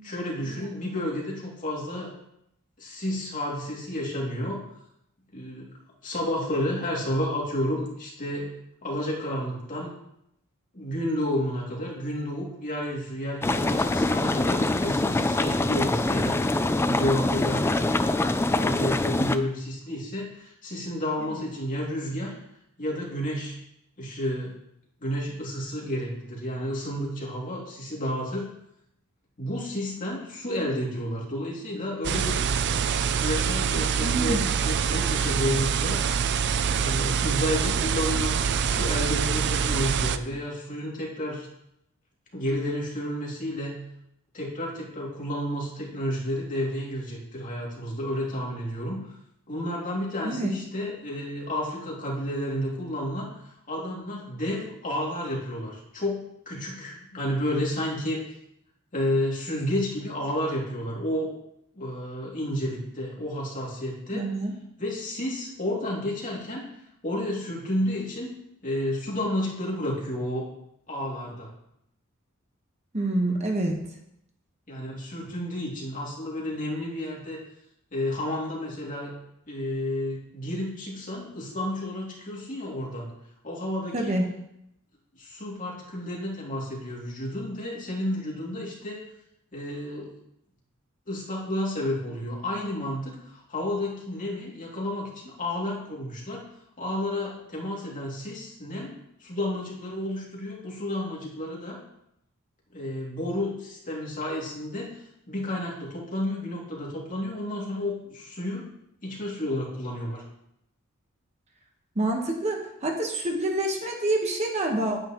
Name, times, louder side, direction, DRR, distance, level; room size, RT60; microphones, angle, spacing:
voice 1, 0.0-2.1 2.8-4.6 5.3-5.7 6.0-8.5 8.8-10.0 10.7-16.5 16.8-17.7 18.6-22.3 22.8-23.6 24.0-24.6 25.0-28.5 29.4-32.4 33.2-36.0 36.7-41.5 42.3-43.8 44.3-49.0 49.5-53.3 53.7-58.2 58.9-61.3 61.7-64.3 64.8-66.6 67.0-68.3 68.6-70.5 70.9-71.5 74.7-77.4 77.9-79.1 79.5-83.1 83.4-84.1 85.1-89.0 89.5-90.1 91.1-96.4 96.8-101.8 102.7-104.9 105.3-108.7 109.0-110.2, left 1 dB, 40° left, -3 dB, 2.5 m, -31 dB
sound 1, 13.4-19.4, left 2 dB, 10° left, 0.3 m, -24 dB
sound 2, 32.0-40.2, right 7 dB, 55° right, 0.5 m, -25 dB
voice 2, 34.0-34.5 50.2-50.5 64.1-64.5 72.9-73.8 83.9-84.3 112.0-115.0, right 1 dB, 30° right, 1 dB, 1.2 m, -27 dB
9.5 x 9.0 x 3.0 m, 0.78 s
head